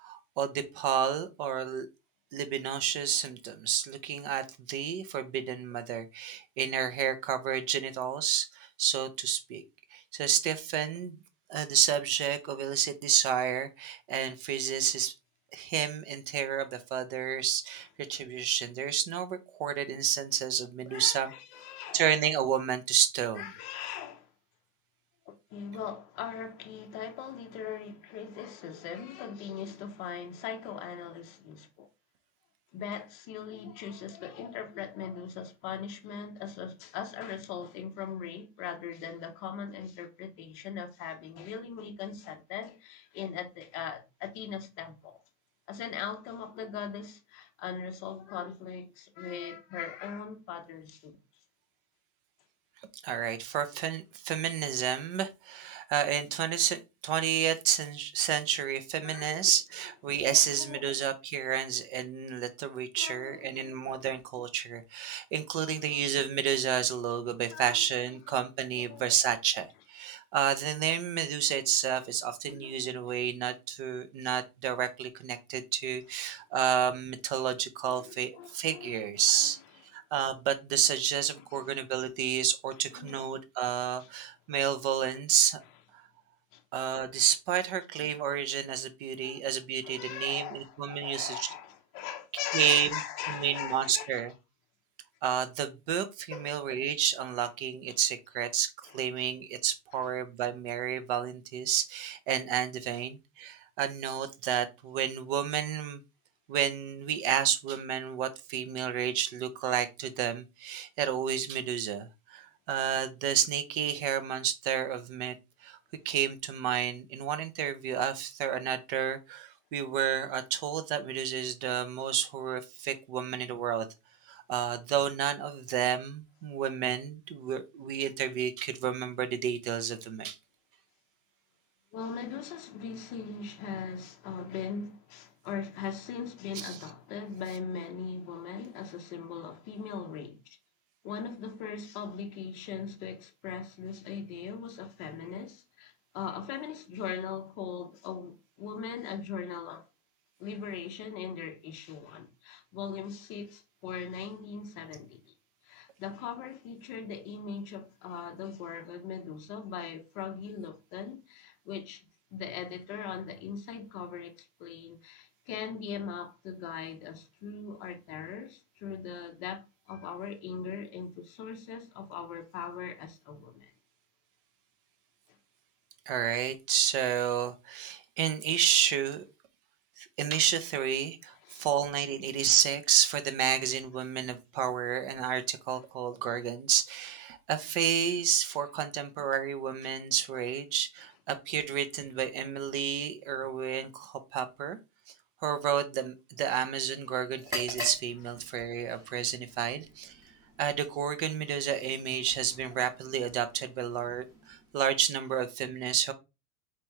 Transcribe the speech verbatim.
Oedipal or libidinous symptoms, looking at the forbidden mother in her hair-covered genitals, so to speak. So Stephen, uh, the subject of illicit desire, and freezes his, him in terror of the father's retribution. There's no recorded instances of Medusa turning a woman to stone. Okay, well, archetypal literary criticism continues to find psychoanalysis useful. Beth Seeley chooses to interpret Medusa's punishment as a, as a resulting from rape rather than the common interpretation of having willingly consented in Ath- uh, Athena's temple. As an outcome of the goddess' unresolved conflicts with her own father's sins. All right, for fe- feminism, uh, in twentieth, twentieth cen- century feminists reassess Medusa appearance in literature and in modern culture, including the use of Medusa as a logo by fashion company Versace. Uh, the name Medusa itself is often used in a way not to not directly connected to um, mythological fi- figures, uh, but the suggestive Gorgon abilities or to connote uh, malevolence. Uh, despite her claim origin as a beauty, as a beauty, the name in common usage came to mean monster. Uh, the book Female Rage Unlocking Its Secrets, Claiming Its Power by Mary Valentis and Anne Devane. A note that when women when we ask women what female rage look like to them, it always Medusa. Uh, the snaky hair monster of myth who came to mind in one interview after another. We were uh, told that Medusa is the most horrific woman in the world, uh, though none of them women we we interviewed could remember the details of the myth. Well, Medusa's visage has uh, been or has since been adopted by many women as a symbol of female rage. One of the first publications to express this idea was a feminist, uh, a feminist journal called A Woman, a Journal of Liberation in their issue one, volume six for nineteen seventy. The cover featured the image of uh, the Gorgon Medusa by Froggy Lupton, which the editor on the inside cover explained can be a map to guide us through our terrors, through the depth of our anger, into sources of our power as a woman. All right, so in issue in issue three, fall nineteen eighty-six, for the magazine Women of Power, an article called Gorgons, A Phase for Contemporary Women's Rage, appeared written by Emily Irwin Culpepper, who wrote the, the Amazon Gorgon phase is female fairy of personified. Uh, the Gorgon Medusa image has been rapidly adopted by lar- large number of feminists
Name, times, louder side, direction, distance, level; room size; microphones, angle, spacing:
voice 1, 0.0-1.9 2.3-9.6 9.9-11.2 11.5-15.1 15.5-21.3 21.9-23.5 52.9-79.6 79.9-85.6 86.7-91.5 92.5-93.0 93.3-94.3 95.2-106.0 106.5-115.4 115.6-115.8 116.0-123.9 124.3-130.4 136.6-136.7 176.1-179.2 180.0-194.8 195.4-200.2 200.6-206.1, right 9 dB, 40° right, 0.4 m, -30 dB
voice 2, 20.9-22.0 23.4-24.3 25.3-31.9 32.7-45.2 45.7-51.2 59.0-59.5 60.2-60.4 60.7-60.8 63.0-63.7 65.6-66.0 67.5-67.8 68.3-68.4 68.8-69.2 72.5-72.7 73.1-73.2 77.9-78.9 79.3-79.5 81.4-81.6 82.9-83.2 84.0-84.1 86.5-86.6 89.2-89.4 89.8-94.2 96.3-96.6 97.9-98.0 98.8-99.3 99.9-100.1 131.9-140.6 141.0-149.8 150.4-155.3 155.7-173.7 181.5-181.7 182.0-182.1 197.1-197.2, left 7 dB, 25° left, 0.6 m, -40 dB
sound 1, 197.3-205.2, left 1 dB, 5° right, 0.9 m, -45 dB
4.4 x 2.9 x 3.4 m
supercardioid pair, 160°, 49 cm